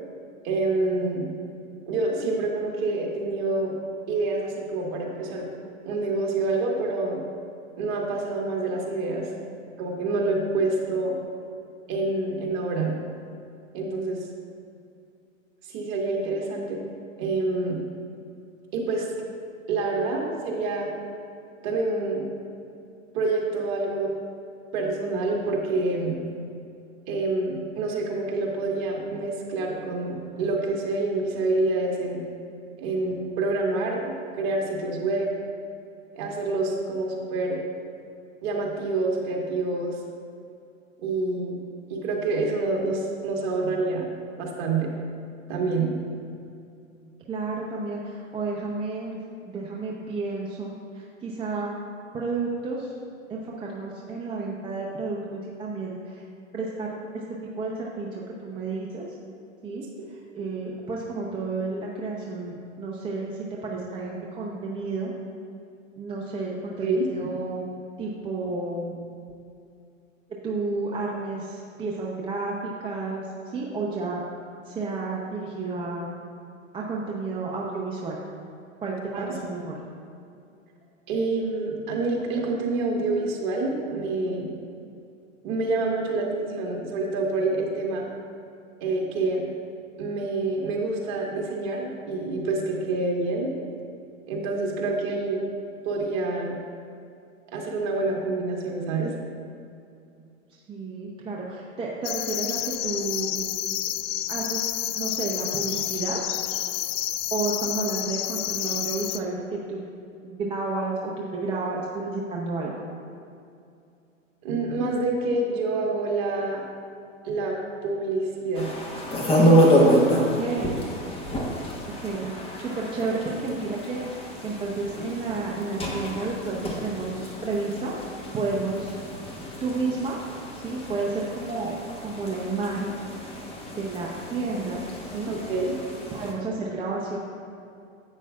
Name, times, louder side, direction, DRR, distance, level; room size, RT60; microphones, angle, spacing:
voice 1, 0.4-1.3 1.9-3.7 4.1-5.5 5.8-7.2 7.8-9.3 9.8-11.2 11.9-13.0 13.7-14.2 15.7-16.8 17.2-17.8 18.7-19.1 19.7-20.9 21.6-22.3 23.1-24.1 24.7-26.2 27.1-32.2 32.8-35.3 36.1-37.6 38.4-40.0 41.0-41.6 41.9-44.1 44.4-44.9 45.5-45.9 66.8-67.3 79.1-79.3 81.1-84.5 85.4-88.1 88.8-89.5 90.0-93.5 94.3-95.4 95.8-96.6 97.5-99.2 114.4-116.6 117.2-117.6 117.8-118.7 135.3-135.7, right 3 dB, 40° right, -1 dB, 1.7 m, -27 dB
voice 2, 47.3-49.2 49.4-51.8 52.1-52.9 53.3-56.2 56.5-57.2 57.6-59.1 59.6-59.8 60.1-65.1 66.0-67.7 68.0-69.2 70.4-73.3 73.5-74.2 74.7-76.2 76.7-78.2 78.8-79.7 100.7-103.5 104.3-104.6 104.9-106.2 107.3-109.8 110.2-112.7 119.8-120.9 121.9-128.9 129.6-130.2 130.5-131.8 132.0-132.9 133.8-134.8 135.1-135.3 136.1-137.2, right 3 dB, 15° right, -3 dB, 0.7 m, -31 dB
sound 1, 102.0-109.2, left 12 dB, 65° left, 0.5 m, -29 dB
sound 2, 118.5-136.3, equal, 15° left, 1.1 m, -27 dB
10.5 x 8.3 x 2.4 m, 2.5 s
hypercardioid pair, 115°, 40 cm